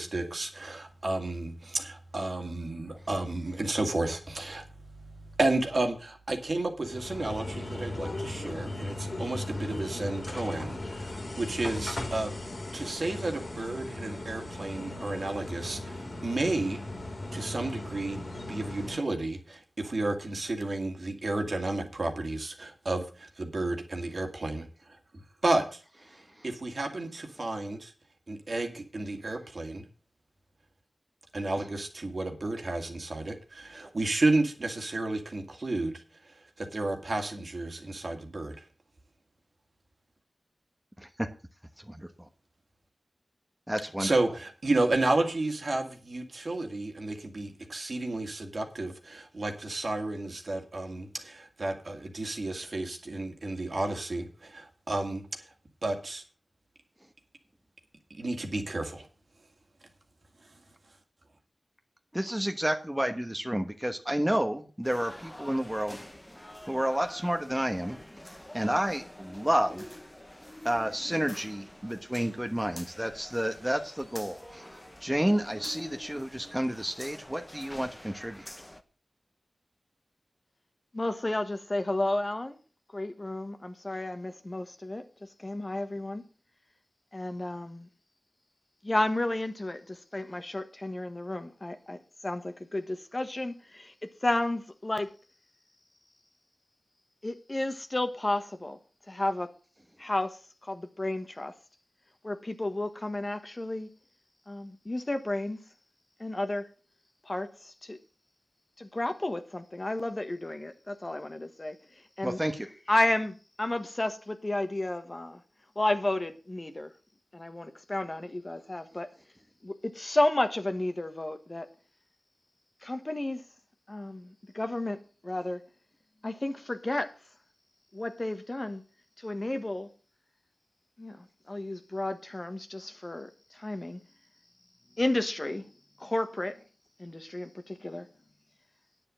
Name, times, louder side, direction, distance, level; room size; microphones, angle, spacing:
voice 1, 0.0-4.7 5.4-12.3 12.7-16.8 17.3-18.2 18.5-25.8 26.4-27.9 28.3-29.9 31.3-38.6 44.0-55.5 55.8-56.2 58.1-59.1, right 2 dB, 60° right, 2.3 m, -32 dB
sound 1, 6.8-19.0, left 1 dB, 50° left, 2.3 m, -37 dB
voice 2, 41.9-42.3 43.7-44.1 62.1-66.0 66.6-68.0 68.5-69.8 70.6-74.7 75.0-78.4 112.2-112.7, equal, 10° right, 1.2 m, -30 dB
sound 2, 64.8-78.8, left 1 dB, 15° left, 1.2 m, -47 dB
voice 3, 80.9-82.6 82.9-86.2 87.1-87.9 88.8-92.0 92.2-93.9 94.2-95.1 97.2-98.8 99.1-99.5 100.0-100.3 100.7-101.5 102.2-103.9 104.5-105.6 106.2-106.7 107.2-108.0 108.8-111.7 112.2-112.4 112.9-115.4 115.7-116.9 117.3-119.1 119.6-121.7 122.8-123.4 123.9-125.0 125.2-125.6 126.2-127.1 127.9-128.8 129.2-129.9 131.0-134.0 135.0-135.7 136.0-136.5 137.0-138.1, left 1 dB, 35° left, 1.3 m, -32 dB
9.7 x 6.9 x 7.6 m
wide cardioid pair, 65°, 0 cm